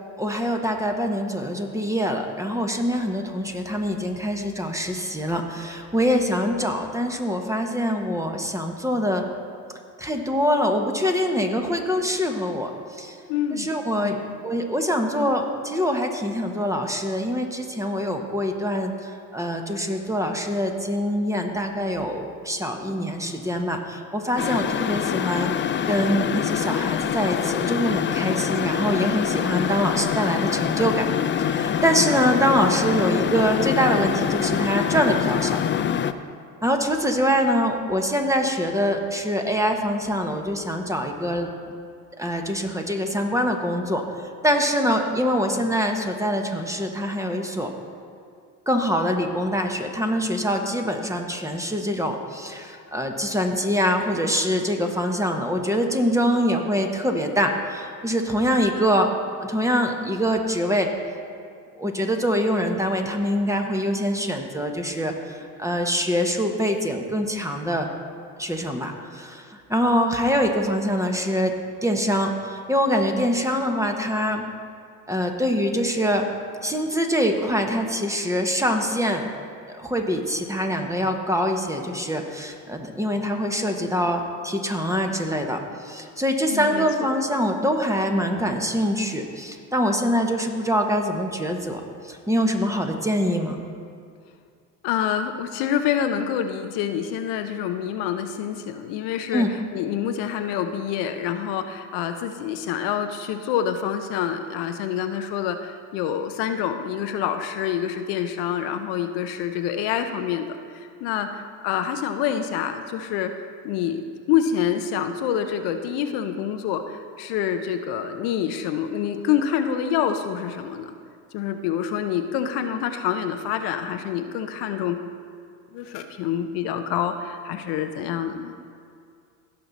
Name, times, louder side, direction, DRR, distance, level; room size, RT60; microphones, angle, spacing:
voice 1, 0.2-9.3 10.0-13.2 13.5-31.1 31.4-35.6 36.6-41.5 42.2-47.7 48.7-59.1 59.4-60.9 61.8-67.9 68.4-74.4 75.1-76.3 76.6-79.2 79.8-93.6 99.3-99.5, equal, 5° right, 3 dB, 1.2 m, -24 dB
voice 2, 13.3-13.7 14.0-14.4 86.5-87.1 94.8-110.5 110.7-113.3 113.6-114.0 114.3-120.9 121.3-125.0 125.7-128.5, left 9 dB, 70° left, 7 dB, 0.8 m, -26 dB
sound 1, 24.4-36.1, left 8 dB, 30° left, 0.4 m, -25 dB
16.5 x 5.7 x 4.1 m, 2.3 s
hypercardioid pair, 65°, 44 cm